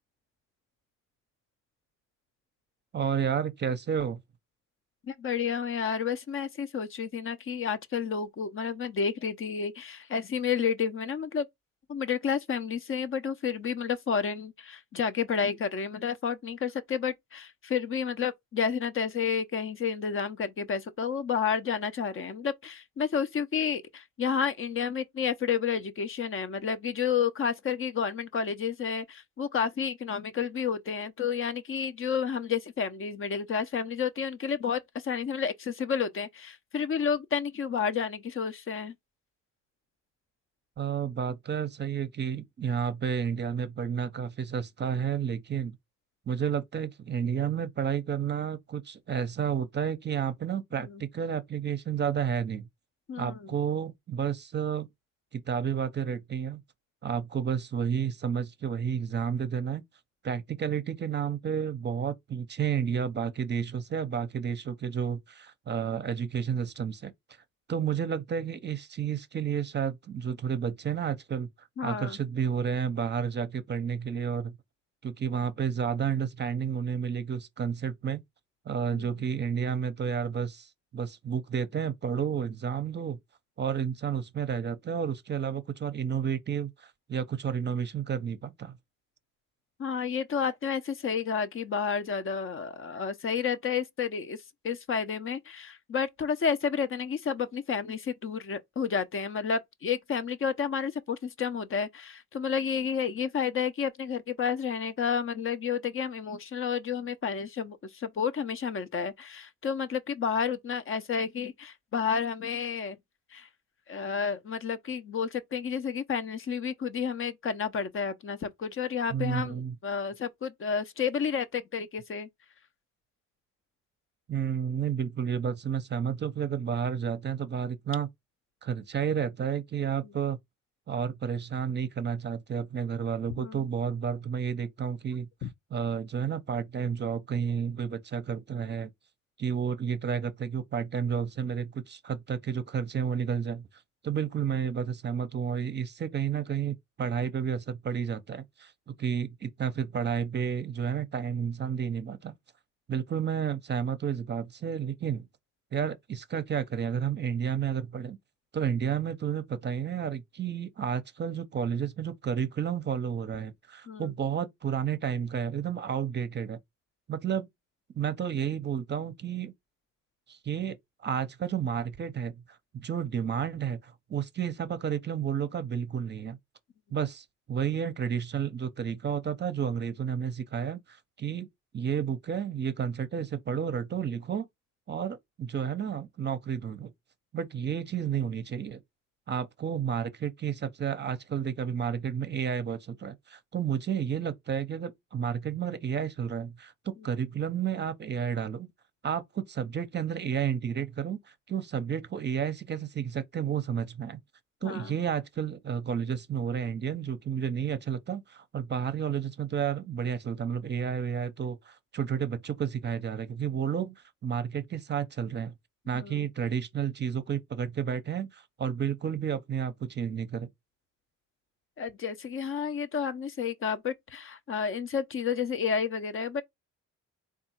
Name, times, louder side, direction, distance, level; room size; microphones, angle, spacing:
voice 1, 2.9-4.2 40.8-45.8 46.3-52.7 53.2-54.9 55.3-56.6 57.0-59.8 60.2-67.1 67.7-71.5 71.8-74.6 75.0-78.2 78.7-83.2 83.6-88.8 119.1-119.8 124.3-128.1 128.6-130.4 130.9-135.3 135.7-138.9 139.4-143.7 144.0-152.3 152.9-155.3 155.7-158.2 158.5-166.6 167.1-167.5 167.9-169.5 170.3-170.8 171.0-176.4 176.9-181.5 181.7-184.5 184.9-186.9 187.3-188.8 189.3-198.7 199.0-204.2 204.6-215.5 215.9-220.5, right 8 dB, 35° right, 0.6 m, -31 dB
voice 2, 5.1-11.5 11.9-38.9 50.8-51.0 53.1-53.5 71.8-72.2 78.9-79.1 89.8-94.4 94.6-113.0 113.3-113.5 113.9-122.3 130.0-130.1 133.4-133.6 135.4-135.5 163.9-164.1 204.6-204.9 215.9-216.3 221.8-226.4, left 6 dB, 45° left, 0.6 m, -31 dB
3.6 x 2.3 x 4.3 m
cardioid pair, 90°, 30 cm